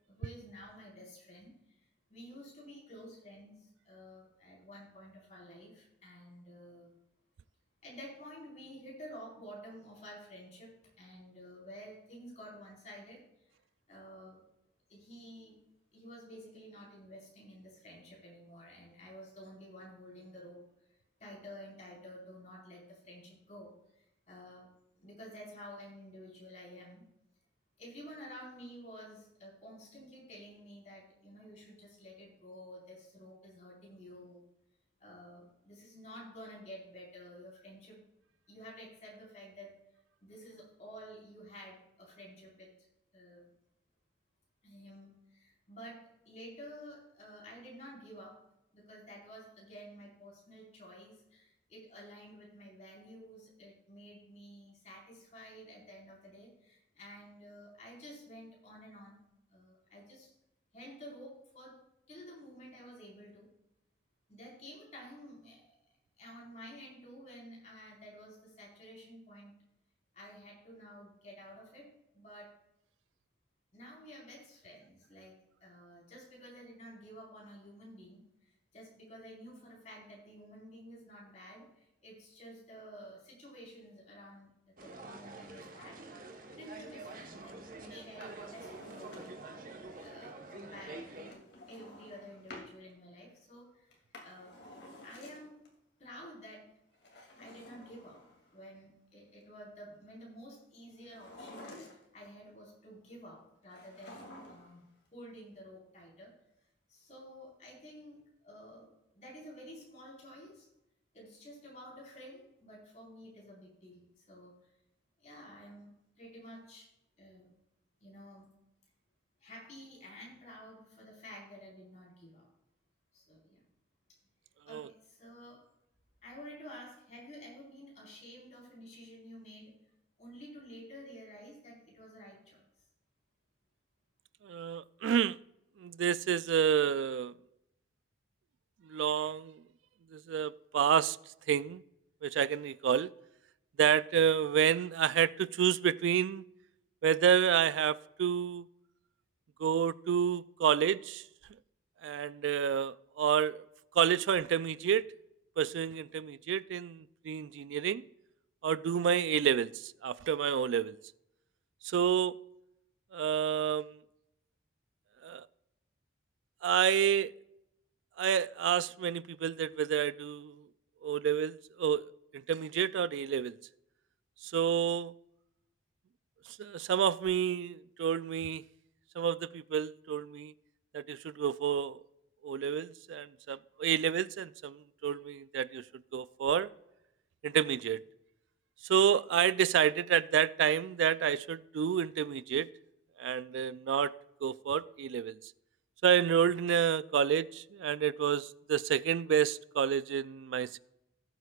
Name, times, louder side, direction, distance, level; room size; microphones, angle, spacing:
voice 1, 0.1-1.8 2.1-6.9 7.8-13.5 13.9-14.4 14.9-15.6 15.9-20.6 20.9-24.7 25.0-27.0 27.8-34.4 35.0-38.0 38.5-39.8 40.2-42.7 43.1-43.4 44.6-48.4 48.7-59.2 59.5-60.4 60.7-61.8 62.1-63.5 64.3-65.8 66.2-69.5 70.1-71.9 72.1-72.5 73.7-75.3 75.6-89.3 89.9-94.5 95.0-95.6 96.0-96.7 97.4-98.2 98.5-104.8 105.1-106.3 106.9-108.2 108.4-110.7 111.1-114.7 115.2-115.9 116.2-116.9 117.2-117.5 118.0-118.5 119.4-122.5 123.1-123.6 124.6-125.6 126.2-129.7 130.2-132.6, equal, 40° left, 4.4 m, -51 dB
sound 1, 84.8-91.3, right 2 dB, 45° right, 1.1 m, -47 dB
Drawer open or close, 88.0-89.6 91.3-92.7 93.9-95.7 96.9-98.6 101.0-102.3 103.7-104.8 105.1-105.2, left 1 dB, 70° left, 2.4 m, -52 dB
voice 2, 134.4-135.4 135.8-137.3 138.9-139.6 140.1-141.2 141.5-141.8 142.2-143.1 143.8-146.4 147.0-148.7 149.6-151.2 152.0-153.6 154.0-155.1 155.6-158.0 158.6-161.0 161.8-162.4 163.1-164.0 165.2-165.5 166.6-167.3 168.2-170.6 171.0-172.1 172.3-173.6 174.4-175.1 176.6-178.6 179.2-180.5 180.9-182.0 182.4-185.8 186.1-186.7 187.4-188.0 188.9-192.7 193.2-194.1 194.4-195.4 196.0-200.7, right 8 dB, 90° right, 0.3 m, -29 dB
18.0 x 8.0 x 2.4 m
head